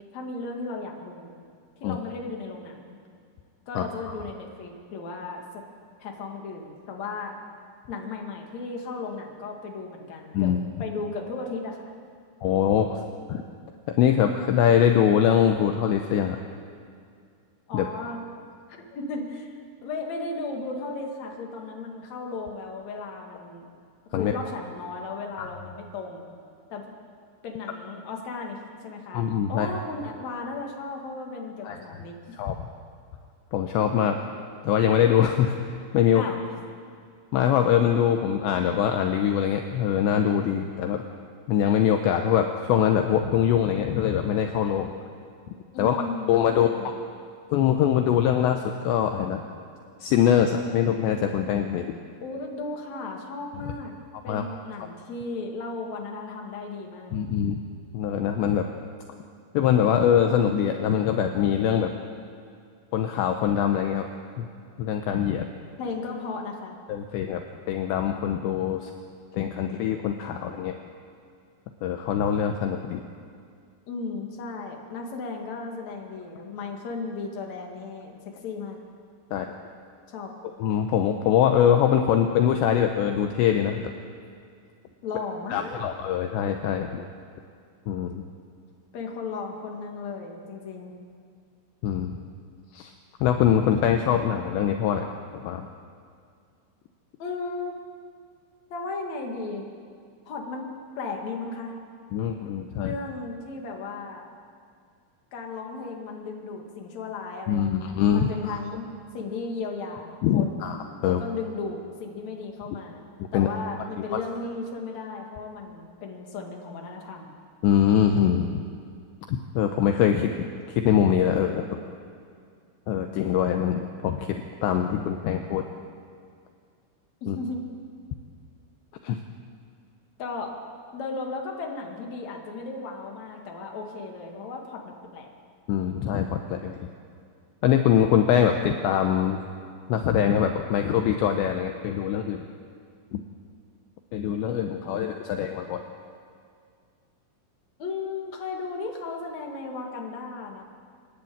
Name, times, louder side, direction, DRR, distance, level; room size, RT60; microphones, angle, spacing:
voice 1, 0.1-1.4 1.8-3.0 3.7-5.6 6.0-7.4 7.9-10.5 10.8-11.9 17.7-18.2 18.9-19.5 19.8-23.7 24.1-26.3 26.7-26.9 27.4-32.2 36.1-36.5 45.7-47.0 52.2-53.9 54.2-57.1 65.8-66.8 73.9-78.2 78.4-78.8 80.1-80.3 85.0-85.8 88.9-90.9 97.2-97.7 98.7-99.6 100.2-100.7 101.0-101.8 102.8-104.3 105.3-108.9 109.1-110.7 111.0-113.0 113.3-117.3 127.2-127.6 130.2-130.5 130.9-135.3 147.8-150.6, left 3 dB, 45° left, 1 dB, 2.6 m, -35 dB
voice 2, 3.8-4.2 10.3-10.6 12.4-13.0 13.3-13.4 14.0-16.4 17.7-17.9 24.1-24.3 25.4-25.5 29.1-29.7 31.6-31.8 32.4-32.6 33.5-34.2 34.6-36.2 37.3-41.0 41.5-44.9 45.8-46.0 46.3-46.7 47.5-49.4 50.0-51.9 54.3-54.4 57.1-57.6 57.9-58.7 59.5-61.9 62.9-64.1 64.4-64.5 64.8-65.4 66.9-67.4 67.7-68.9 69.3-70.7 71.8-73.0 79.3-79.5 80.6-83.8 85.5-87.0 87.9-88.2 91.8-92.2 92.7-92.9 93.2-95.1 95.4-95.7 102.1-102.9 107.5-108.3 110.2-111.2 113.2-113.5 117.6-118.6 119.3-120.3 120.8-121.7 122.9-125.6 127.3-127.4 129.0-129.2 135.7-136.8 137.6-139.4 139.9-142.5 143.1-143.2 144.1-145.8, left 9 dB, 80° left, 5 dB, 2.7 m, -23 dB
28.5 x 10.5 x 8.7 m, 2.2 s
omnidirectional pair, 5.8 m